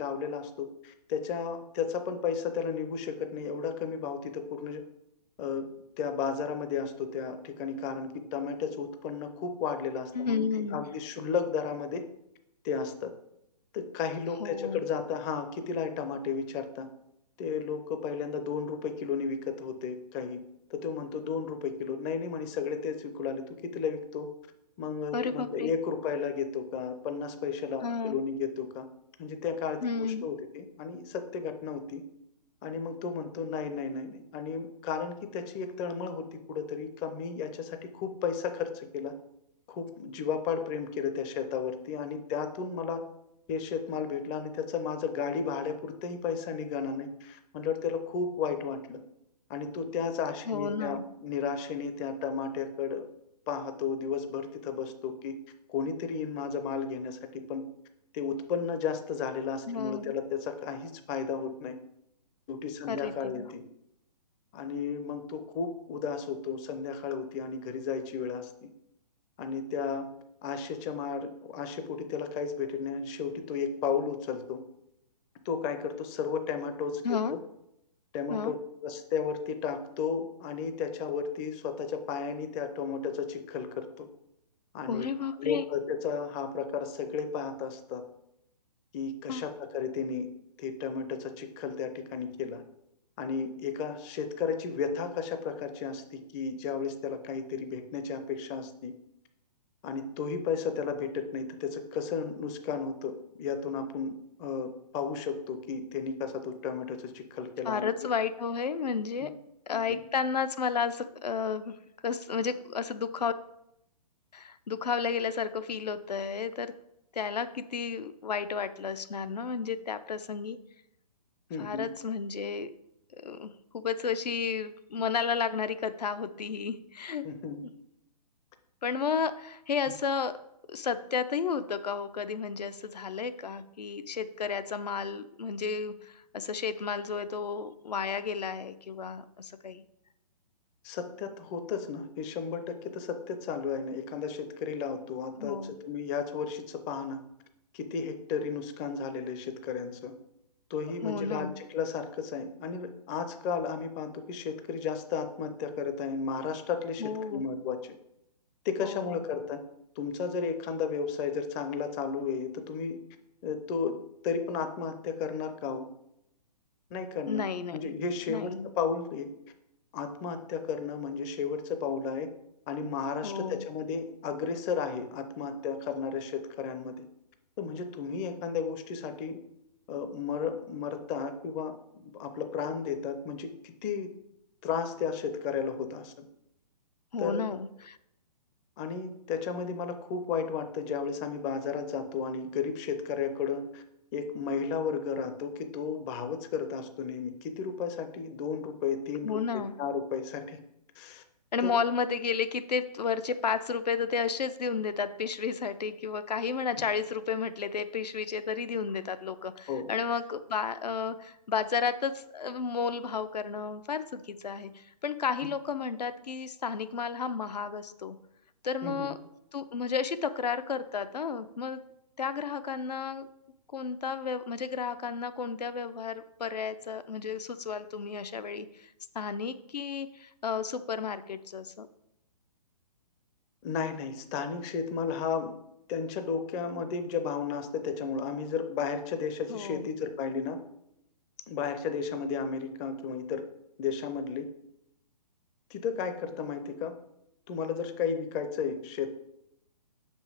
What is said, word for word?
लावलेला असतो. त्याच्या त्याचा पण पैसा त्याला निघू शकत नाही. एवढा कमी भाव तिथं पूर्ण अ, त्या बाजारामध्ये असतो त्या ठिकाणी. कारण की टोमॅटोचं उत्पन्न खूप वाढलेलं असतं म्हणून ते हं. अगदी क्षुल्लक दरामध्ये ते असतात. तर काही लोक त्याच्याकडे हो. जातात, "हां, कितीला आहे टमाटे?" विचारतात. ते लोकं पहिल्यांदा दोन रुपये किलोनी विकत होते काही. तर तो म्हणतो दोन रुपये किलो. "नाही, नाही," म्हणे, "सगळे तेच विकू लागले. तू कितीला विकतो?" मग अ, अरे म्हणतो, बापरे! "एक रुपया ला घेतो का? पन्नास पैशाला हां. किलोनी घेतो का?" म्हणजे त्या काळची गोष्ट हं. होती ती आणि सत्य घटना होती. आणि मग तो म्हणतो, "नाही, नाही, नाही, नाही." आणि कारण की त्याची एक तळमळ होती कुठेतरी का मी याच्यासाठी खूप पैसा खर्च केला. खूप जीवापाड प्रेम केलं त्या शेतावरती आणि त्यातून मला हे शेतमाल भेटला आणि त्याचा माझा गाडी भाड्यापुरताही पैसा निघाला नाही. म्हटल्यावर त्याला खूप वाईट वाटलं आणि तो त्याच आशेने, हो ना. त्या निराशेने त्या टमाट्याकडं पाहतो, दिवसभर तिथं बसतो, की कोणीतरी येईन माझा माल घेण्यासाठी. पण ते उत्पन्न जास्त झालेलं असल्यामुळे हो. त्याला त्याचा काहीच फायदा होत नाही. शेवटी अरे संध्याकाळ देवा! येते आणि मग तो खूप उदास होतो. संध्याकाळ होती आणि घरी जायची वेळ असते आणि त्या आशेच्या मार आशेपोटी त्याला काहीच भेटत नाही आणि शेवटी तो एक पाऊल उचलतो. तो काय करतो, सर्व टोमॅटोज हां, घेतो. टोमॅटो हां. रस्त्यावरती टाकतो आणि त्याच्यावरती स्वतःच्या पायाने त्या टोमॅटोचा चिखल करतो आणि अरे बापरे! लोकं त्याचा हा प्रकार सगळे पाहत असतात, की हां. कशाप्रकारे त्याने ते टोमॅटोचा चिखल त्या ठिकाणी केला आणि एका शेतकऱ्याची व्यथा कशा प्रकारची असते, की ज्यावेळेस त्याला काहीतरी भेटण्याची अपेक्षा असते आणि तोही पैसा त्याला भेटत नाही, तर त्याचं कसं नुकसान होतं, यातून आपण अ, पाहू शकतो, की त्यांनी कसा तो टोमॅटोचा चिखल केला आणि फारच ते वाईट हो हे म्हणजे हं, हं. ऐकतानाच मला असं अ, कसं म्हणजे असं दुखाव दुखावल्या गेल्यासारखं फील होतंय. तर त्याला किती वाईट वाटलं असणार ना, म्हणजे त्या प्रसंगी. हं, हं. फारच म्हणजे अ, खूपच अशी मनाला लागणारी कथा होती ही. हं, हं. पण मग हे असं सत्यातही होतं का हो कधी? म्हणजे असं झालंय का, की शेतकऱ्याचा माल म्हणजे असं शेतमाल जो आहे तो वाया गेला आहे किंवा असं काही? सत्यात होतंच ना. हे शंभर टक्के तर सत्यच चालू आहे ना. एखादा शेतकरी लावतो. हो. आताच तुम्ही याच वर्षीचं पहा ना, किती हेक्टरी नुकसान झालेलं आहे शेतकऱ्यांचं. तोही हो म्हणजे ना. लाल चिखलासारखंच आहे आणि आजकाल आम्ही पाहतो, की शेतकरी जास्त आत्महत्या करत आहे. महाराष्ट्रातले शेतकरी हो. महत्त्वाचे. ते हो, कशामुळे हो. करतात? तुमचा जर एखादा व्यवसाय जर चांगला चालू आहे, तर तुम्ही अ, तो तरी पण आत्महत्या करणार का हो? नाही करणार. नाही, म्हणजे नाही. हे नाही. शेवटचं पाऊल आहे. आत्महत्या करणं म्हणजे शेवटचं पाऊल आहे आणि महाराष्ट्र हो. त्याच्यामध्ये अग्रेसर आहे आत्महत्या करणाऱ्या शेतकऱ्यांमध्ये. तर म्हणजे तुम्ही एखाद्या गोष्टीसाठी अ, मर मरता किंवा आपला प्राण देतात म्हणजे किती त्रास त्या शेतकऱ्याला होत असेल. हो तर ना ओ. आणि त्याच्यामध्ये मला खूप वाईट वाटतं ज्यावेळेस आम्ही बाजारात जातो आणि गरीब शेतकऱ्याकडं एक महिला वर्ग राहतो, की तो भावच करत असतो नेहमी. किती रुपयासाठी? दोन रुपये, तीन हो ना. रुपये, चार रुपये साठी. आणि तर मॉलमध्ये गेले की ते वरचे पाच रुपये तर ते असेच देऊन देतात पिशवीसाठी किंवा काही म्हणा चाळीस रुपये म्हटले ते पिशवीचे तरी देऊन देतात लोकं. हो. आणि मग बा अ, बाजारातच अ, मोलभाव करणं फार चुकीचं आहे. पण काही हं, लोकं म्हणतात की स्थानिक माल हा महाग असतो. तर हं, मग हं. तू म्हणजे अशी तक्रार करतात हं. मग त्या ग्राहकांना कोणता व्यव म्हणजे ग्राहकांना कोणत्या व्यवहार पर्यायाचा म्हणजे सुचवाल तुम्ही अशा वेळी? स्थानिक की अ, सुपरमार्केटचं असं? नाही, नाही. स्थानिक शेतमाल हा त्यांच्या डोक्यामध्ये ज्या भावना असतात त्याच्यामुळं. आम्ही जर बाहेरच्या देशाची हो. शेती जर पाहिली ना, बाहेरच्या देशामध्ये अमेरिका किंवा इतर देशामधली, तिथं काय करता माहिती का? तुम्हाला जर काही विकायचं आहे शेत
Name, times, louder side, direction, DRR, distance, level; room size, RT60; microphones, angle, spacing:
voice 1, 0.0-4.8 5.4-5.7 6.0-12.0 12.6-13.1 13.7-16.9 17.4-20.4 20.7-24.3 24.8-28.9 29.2-32.0 32.6-39.2 39.7-43.0 43.5-49.0 49.5-53.1 53.5-55.4 55.7-57.7 58.1-61.8 62.5-63.7 64.5-68.7 69.4-70.1 70.4-74.6 75.5-77.4 78.1-78.6 78.8-84.1 84.7-85.1 85.4-88.0 88.9-90.3 90.6-92.6 93.2-98.9 99.8-104.1 104.4-107.9 109.2-109.3 109.9-110.0 121.5-121.9 127.2-127.6 140.8-147.2 147.7-150.1 150.7-157.9 158.6-159.6 160.0-163.0 163.4-164.0 164.2-165.9 166.9-167.4 167.7-169.3 169.9-172.3 172.7-177.0 177.6-179.4 179.9-184.1 184.6-186.3 187.2-187.4 188.8-193.8 194.1-200.6 201.0-201.2 201.6-201.7 209.7-209.9 218.8-219.2 233.6-235.6 235.9-240.6 241.5-243.4 243.8-244.5 245.7-247.0 247.5-249.1, left 6 dB, 20° left, 8 dB, 0.5 m, -33 dB
voice 2, 10.1-10.8 14.4-14.8 25.1-25.7 27.8-28.2 29.8-30.3 50.5-51.0 59.7-60.1 62.9-63.5 77.0-77.4 78.3-78.5 84.9-85.6 89.3-89.4 107.6-109.3 109.7-111.8 112.0-113.3 114.3-116.7 117.1-120.6 121.6-122.7 123.2-127.2 128.8-130.3 130.7-139.8 145.4-145.7 151.0-151.5 157.0-157.5 158.8-159.2 167.3-167.8 168.3-168.7 173.2-173.6 187.1-188.0 199.2-199.7 201.5-218.2 218.6-219.2 219.5-221.8 222.2-223.3 223.7-228.9 229.1-231.9 239.5-239.9, left 6 dB, 70° left, 11 dB, 0.6 m, -32 dB
6.2 x 5.3 x 4.9 m, 0.81 s
figure-of-eight pair, 130°, 21 cm